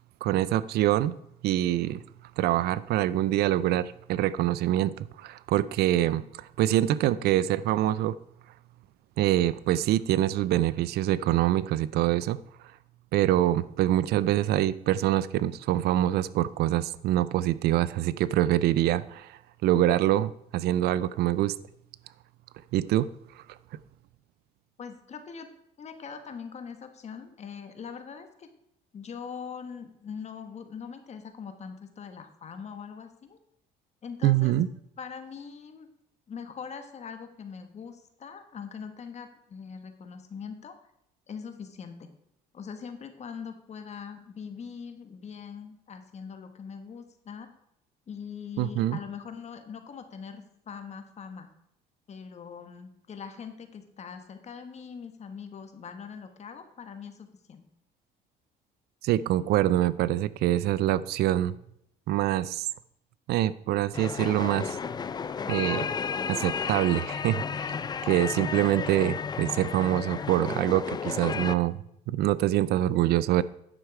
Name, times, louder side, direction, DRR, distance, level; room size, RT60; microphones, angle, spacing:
voice 1, 0.2-1.2 1.4-2.0 2.4-8.2 9.2-12.4 13.1-21.5 22.7-23.1 34.2-34.7 48.6-49.0 59.0-61.5 62.1-62.7 63.3-64.8 65.5-65.9 66.3-67.8 68.0-71.8 72.1-73.4, right 13 dB, 75° right, 18 dB, 0.4 m, -25 dB
voice 2, 24.8-25.5 25.8-28.5 28.9-33.4 34.0-34.5 35.0-35.9 36.3-40.8 41.3-42.1 42.5-47.5 48.1-51.5 52.1-57.6, left 6 dB, 40° left, 8 dB, 1.3 m, -42 dB
sound 1, 63.9-71.5, left 6 dB, 25° left, 0.4 m, -33 dB
9.8 x 6.4 x 4.7 m, 0.76 s
cardioid pair, 110°, 17 cm